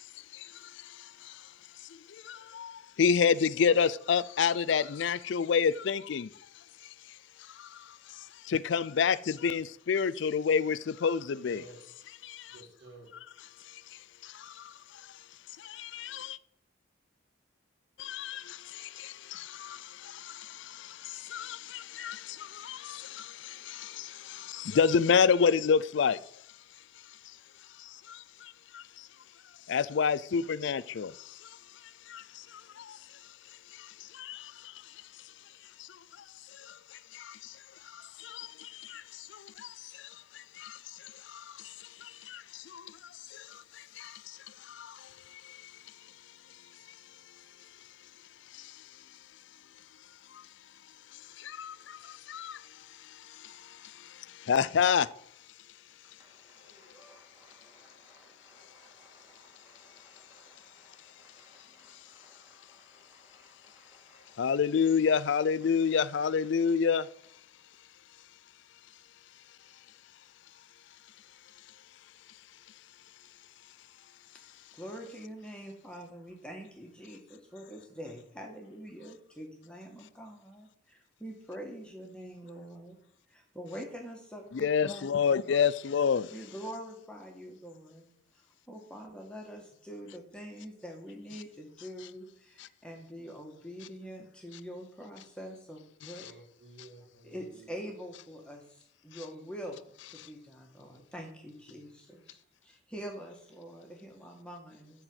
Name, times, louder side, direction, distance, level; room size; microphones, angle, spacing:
voice 1, 3.0-6.2 8.5-9.2 9.4-11.6 18.1-18.4 22.0-22.1 24.8-26.2 29.7-31.1 54.5-55.1 64.4-67.0 84.5-86.2, left 6 dB, 65° left, 0.4 m, -25 dB
voice 2, 11.4-12.1 12.5-13.1 96.2-97.7, right 2 dB, 60° right, 3.6 m, -52 dB
Applause, 55.8-67.7, right 1 dB, 10° right, 2.3 m, -62 dB
voice 3, 74.8-83.0 83.3-85.0 85.4-85.6 86.3-88.1 88.7-96.4 97.2-105.0, equal, 5° left, 1.8 m, -45 dB
13.0 x 4.5 x 8.0 m
head